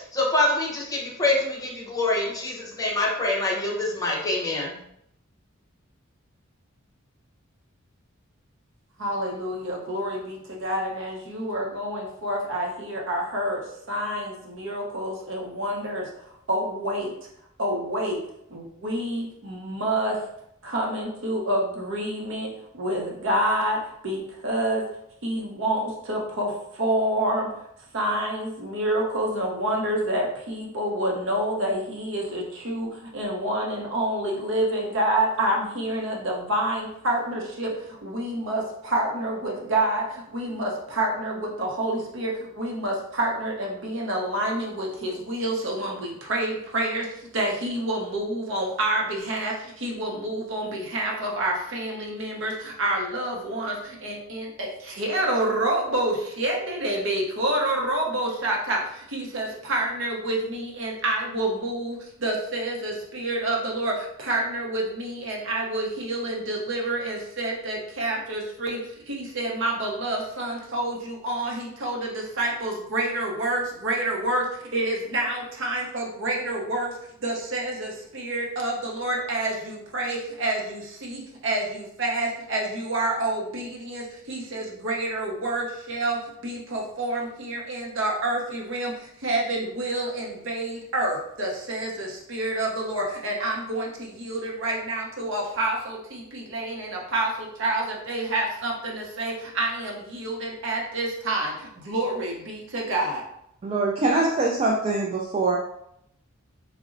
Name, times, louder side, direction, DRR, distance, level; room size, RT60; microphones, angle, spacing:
voice 1, 0.1-4.8, left 2 dB, 15° left, -4 dB, 0.6 m, -25 dB
voice 2, 9.0-16.1 16.5-17.1 17.6-18.2 18.5-20.2 20.6-24.8 25.2-27.5 27.9-68.8 69.1-76.9 77.2-103.2, right 1 dB, 65° right, 0 dB, 0.7 m, -28 dB
voice 3, 103.6-105.6, right 2 dB, 30° right, -1 dB, 0.3 m, -23 dB
3.8 x 2.1 x 2.4 m, 0.74 s
head